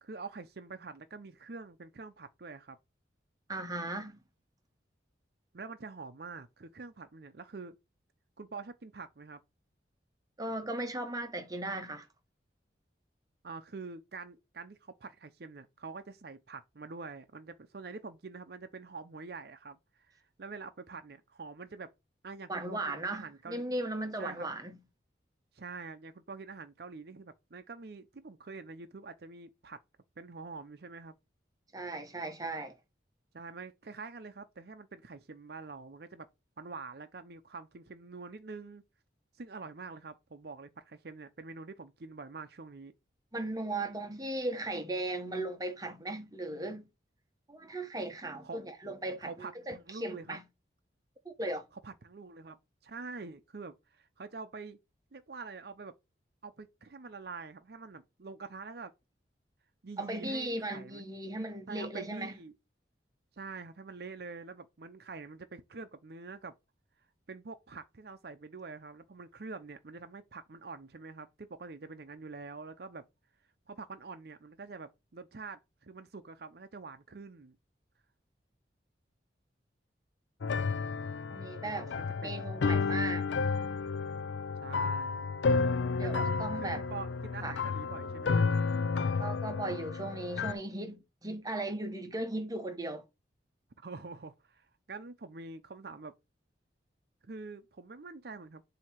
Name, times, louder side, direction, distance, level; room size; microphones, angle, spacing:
voice 1, 0.0-2.8 5.5-7.8 8.4-9.4 13.4-19.8 20.1-21.9 22.2-23.6 24.2-24.5 25.5-29.8 30.2-31.1 33.3-36.3 36.6-38.8 39.4-42.9 48.4-48.6 49.2-50.4 51.7-54.8 55.1-55.9 56.4-58.9 59.8-61.0 61.7-62.5 63.4-66.5 67.3-73.0 73.7-77.6 81.6-81.9 82.2-82.4 84.6-85.2 86.0-86.3 86.5-88.5 93.8-96.1 97.2-98.6, right 4 dB, 60° right, 0.6 m, -46 dB
voice 2, 3.5-4.2 10.4-12.1 22.5-24.7 31.7-32.8 43.3-46.8 47.5-49.3 49.7-50.4 51.2-51.6 60.0-62.3 81.3-81.9 82.2-83.3 86.0-86.8 87.4-87.6 89.2-93.0, right 2 dB, 20° right, 0.9 m, -37 dB
sound 1, 80.4-90.5, left 4 dB, 90° left, 0.4 m, -31 dB
7.6 x 2.8 x 5.7 m
head